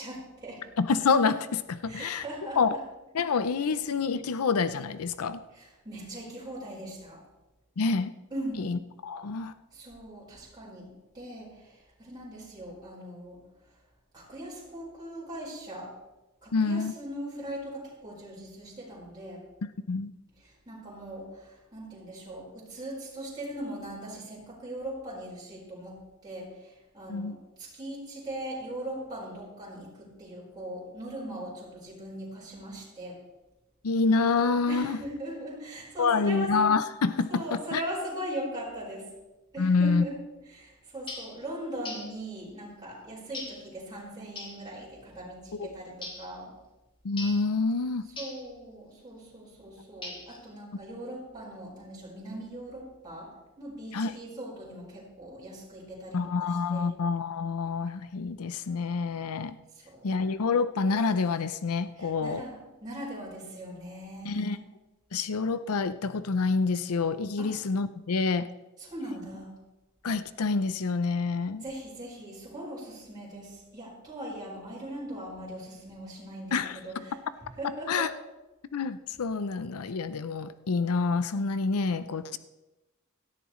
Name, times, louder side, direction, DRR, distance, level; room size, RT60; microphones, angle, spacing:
voice 1, 0.0-0.6 1.8-2.8 5.5-7.2 8.3-8.7 9.7-13.4 14.1-15.9 16.4-19.4 20.4-33.2 34.7-36.5 37.3-39.1 39.5-40.2 40.5-46.5 48.2-53.3 53.6-56.9 59.8-60.2 62.0-64.6 67.4-67.5 68.8-69.5 71.6-77.2 77.6-78.1, right 1 dB, 20° right, -6 dB, 4.6 m, -40 dB
voice 2, 0.8-2.2 2.6-2.8 3.1-5.4 7.8-8.1 8.6-9.5 16.5-16.9 19.9-20.1 27.1-27.3 33.8-35.0 36.0-37.8 39.6-40.0 45.5-45.7 47.0-48.1 53.9-54.1 56.1-59.6 60.0-62.4 64.2-64.6 65.1-68.5 70.0-71.6 76.5-76.8 77.9-78.1 78.7-82.4, left 4 dB, 75° left, 13 dB, 0.6 m, -27 dB
sound 1, 41.1-41.4 41.8-42.2 43.3-43.7 44.4-44.6 46.0-46.3 47.2-47.5 48.2-48.5 50.0-50.4, left 2 dB, 25° left, 2.1 m, -40 dB
17.5 x 13.5 x 3.2 m, 1.0 s
head